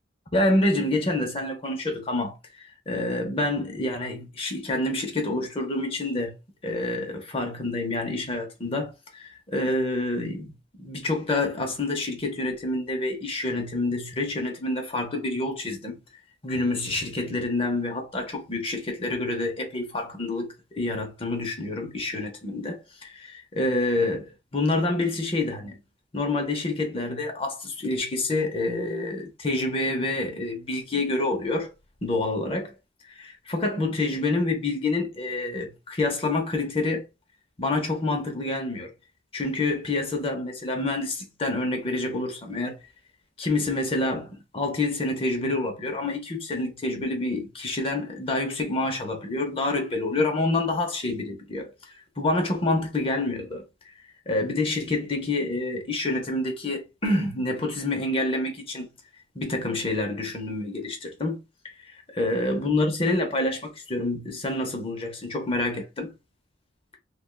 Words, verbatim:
Ya Emre'cim geçen de seninle konuşuyorduk ama e, ben yani şi- kendim şirket oluşturduğum için de e, farkındayım yani iş hayatında. E, Birçok da aslında şirket yönetiminde ve iş yönetiminde, süreç yönetiminde farklı bir yol çizdim. Günümüz şirketlerinden ve hatta çok büyük şirketlere göre de epey farkındalık yarattığımı düşünüyorum iş yönetiminde. Ee, Bunlardan birisi şeydi hani normalde şirketlerde ast üst ilişkisi e, tecrübeye ve e, bilgiye göre oluyor doğal olarak. Fakat bu tecrübenin ve bilginin e, kıyaslama kriteri bana çok mantıklı gelmiyor. Çünkü piyasada mesela mühendislikten örnek verecek olursam eğer kimisi mesela altı yedi sene tecrübeli olabiliyor ama iki üç senelik tecrübeli bir kişiden daha yüksek maaş alabiliyor, daha rütbeli oluyor ama ondan daha az şey bilebiliyor. Bu bana çok mantıklı gelmiyordu. Ee, Bir de şirketteki e, iş yönetimindeki nepotizmi engellemek için bir takım şeyler düşündüm ve geliştirdim. Ee, Bunları seninle paylaşmak istiyorum. Sen nasıl bulacaksın? Çok merak ettim.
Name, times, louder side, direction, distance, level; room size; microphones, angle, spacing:
voice 1, 0.3-6.3 6.6-10.5 10.8-16.0 16.4-20.5 20.7-25.8 26.1-31.7 32.0-32.7 33.2-37.0 37.6-38.9 39.3-42.8 43.4-51.7 52.2-53.6 54.3-58.9 59.3-61.4 62.1-66.1, left 2 dB, 30° left, 0.8 m, -27 dB
3.4 x 2.3 x 2.3 m
head